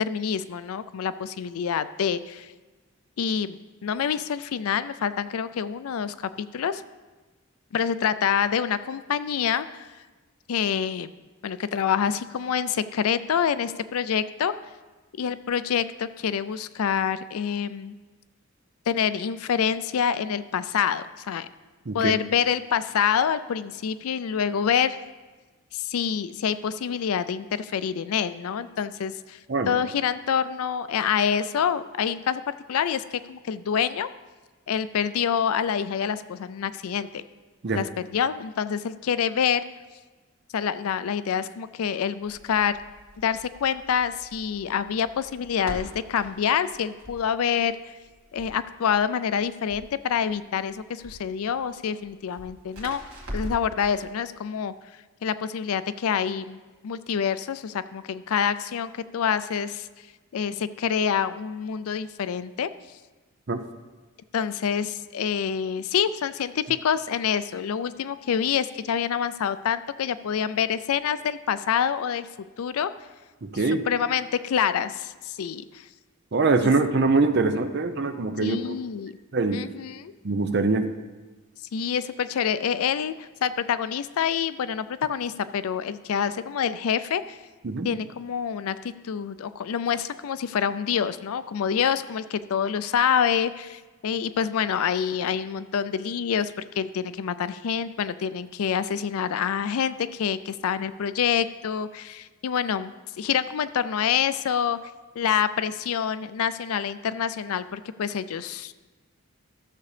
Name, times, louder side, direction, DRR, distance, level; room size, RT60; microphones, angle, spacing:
voice 1, 0.0-2.5 3.2-6.8 7.7-9.9 10.5-11.1 11.4-14.5 15.2-17.9 18.9-21.5 21.9-25.0 25.7-29.4 29.7-32.4 32.7-34.1 34.7-37.2 37.7-39.6 40.5-42.8 43.2-47.9 48.3-53.0 53.3-54.7 55.2-56.6 56.8-59.9 60.3-62.7 64.3-72.3 72.6-72.9 73.5-75.9 76.6-76.7 78.4-79.1 79.5-80.1 81.7-87.4 87.8-104.9 105.2-108.7, left 7 dB, 85° left, 14 dB, 0.4 m, -27 dB
Crackle, 42.2-53.8, equal, 80° right, 2.0 m, -43 dB
voice 2, 73.4-73.8 76.3-78.7 79.3-79.7 80.2-80.9 87.6-87.9, right 3 dB, 50° right, 9 dB, 0.5 m, -23 dB
13.5 x 6.8 x 3.3 m, 1.3 s
head